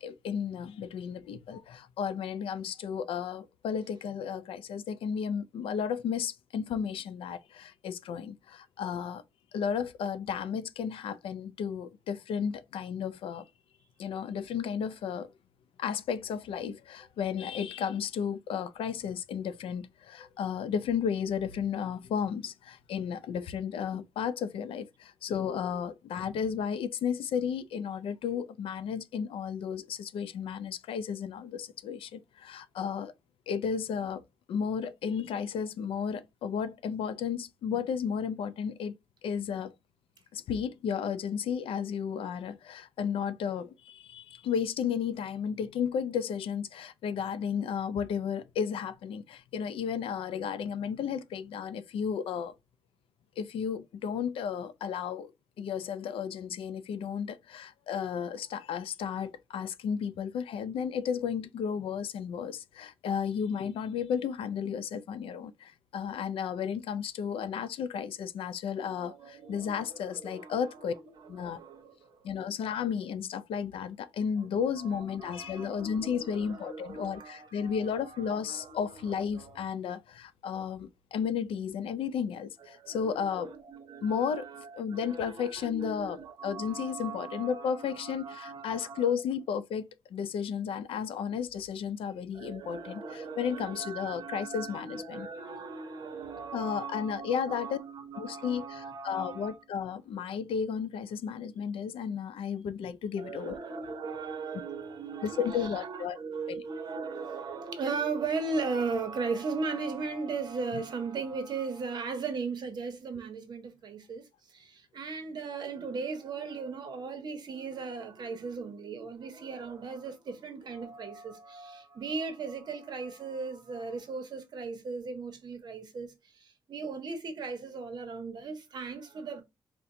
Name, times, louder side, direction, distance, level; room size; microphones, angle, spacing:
voice 1, 0.0-9.2 9.5-13.5 14.0-15.3 15.8-33.1 33.5-34.2 34.5-39.0 39.2-39.7 40.3-52.5 53.4-55.3 55.6-70.9 71.3-71.6 72.2-83.5 84.0-84.5 84.7-95.3 96.5-97.8 98.2-103.6 105.2-106.2 106.5-106.6, left 7 dB, 85° left, 0.5 m, -33 dB
voice 2, 68.9-72.2 74.4-74.5 74.8-79.6 82.7-89.1 92.3-99.6 103.2-114.2 114.5-129.4, right 4 dB, 50° right, 1.0 m, -38 dB
4.3 x 2.2 x 3.7 m
wide cardioid pair, 160°, 9 cm